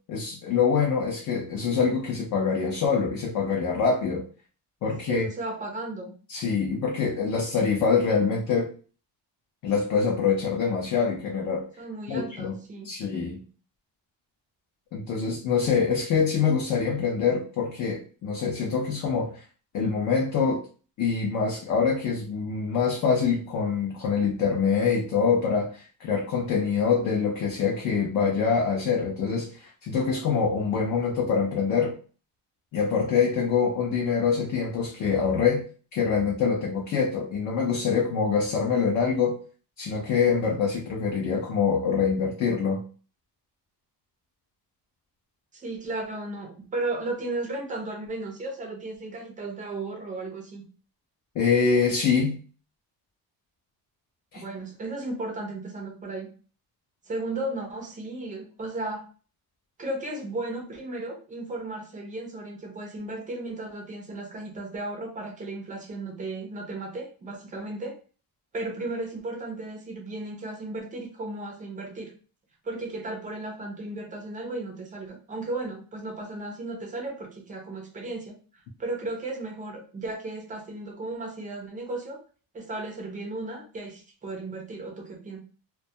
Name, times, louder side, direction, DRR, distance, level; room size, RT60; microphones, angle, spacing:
voice 1, 0.1-4.3 4.8-5.3 6.3-8.7 9.6-11.7 12.1-12.6 12.8-13.4 14.9-19.4 19.7-20.6 21.0-31.9 32.7-35.6 35.9-39.4 39.8-42.8 51.4-52.4 54.3-54.4, left 5 dB, 45° left, 0 dB, 0.4 m, -25 dB
voice 2, 5.1-6.1 11.8-12.9 45.5-50.6 54.3-56.3 57.1-59.1 59.8-68.0 68.5-72.1 72.6-78.4 78.8-82.2 82.5-85.4, right 2 dB, 20° right, 1 dB, 0.4 m, -35 dB
2.2 x 2.1 x 2.6 m, 0.38 s
cardioid pair, 165°, 43 cm